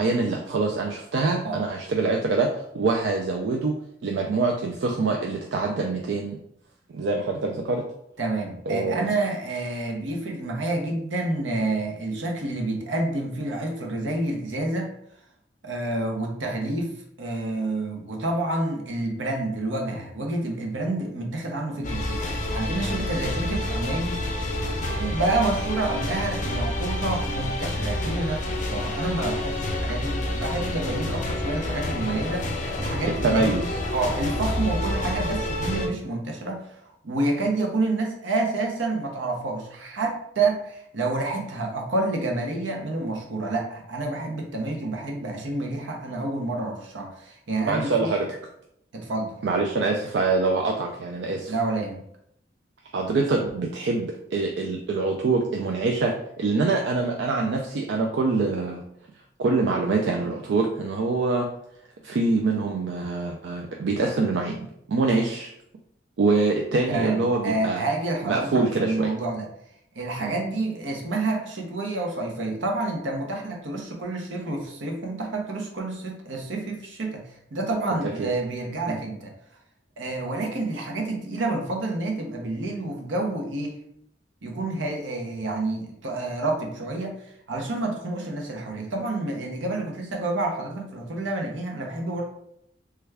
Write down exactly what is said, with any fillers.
حاليًا لأ، خلاص أنا شُفتها، أنا آه. هاشتري العِترة ده وهازوّده لمجموعتي الفخمة اللي تتعدّى الميتين زي ما حضرتك ذكرت. تمام. آآ آآ أنا آآ بيفرق معايا جدًا آه، الشكل اللي بيتقدّم فيه العطر زي الإزازة آآ والتغليف آآ وطبعًا الbrand الواجهة، واجهة ال الbrand متاخد عنه فكرة. عندنا شركة زي شركة أماني بقى مشهورة إنها عطورها منتشرة كده نفس الشهر. أنا ما باحبش الحاجات دي، باحب لمّا يكون أكتر شوية الحاجات المميزة، الحاجات التميُّز. آه، الفخم وكل حاجة بس دي مش منتشرة، ويكاد يكون الناس أساسًا ما تعرفهاش، حتى لو ريحتها أقل جمالية من المشهورة. لأ، أنا باحب التميُّز وباحب أشم ريحة أنا أول مرّة أرشّها. يعني أنا معلش سؤال في لحضرتك، اتفضل. معلش أنا آسف لو هاقاطعك يعني أنا آسف. لا ولا يهمك. حضرتك بتحب ال ال العطور المنعشة؟ لإن أنا أنا أنا عن نفسي أنا كل كل معلوماتي عن العطور إن هو في منهم آآ بيتقسّم لنوعين، منعش والتاني اللي تمام. هو آآ بيبقى هاجي مقفول لحضرتك في كده شوية. الموضوع ده. الحاجات دي اسمها شتوية وصيفية. طبعًا أنت متاح لك ترش كل شتوي في الصيف، ومتاح لك ترش كل الصيت الصيفي في الشتا. ده طبعًا بالتأكيد. آآ بيرجع لك أنت. آآ ولكن الحاجات التقيلة بنفضّل إن هي تبقى بالليل وفي جو إيه، يكون ها آآ يعني ط آه، رطب شوية علشان ما تخنقش الناس اللي حواليك. طبعًا م الإجابة اللي كنت لسه هاجاوبها على حضرتك في العطور اللي أنا بانقيها، أنا باحب برضه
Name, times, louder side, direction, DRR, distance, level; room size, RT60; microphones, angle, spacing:
voice 1, 0.0-3.7 4.0-6.4 6.9-7.8 8.7-9.0 25.0-25.1 33.2-33.7 47.6-48.3 49.4-51.5 52.9-58.8 59.4-61.5 62.0-65.5 66.2-67.8 68.3-69.1 70.2-70.4 78.0-78.3 78.9-79.0, right 3 dB, 70° right, 1 dB, 0.4 m, -25 dB
voice 2, 8.2-14.9 15.6-24.2 25.1-33.6 33.9-48.1 48.9-49.4 51.5-52.0 66.9-69.5 69.9-79.3 80.0-83.8 84.4-92.2, right 2 dB, 85° right, 1 dB, 0.8 m, -29 dB
sound 1, 21.8-35.9, left 1 dB, 40° left, 0.5 m, -28 dB
3.3 x 2.3 x 3.3 m, 0.74 s
head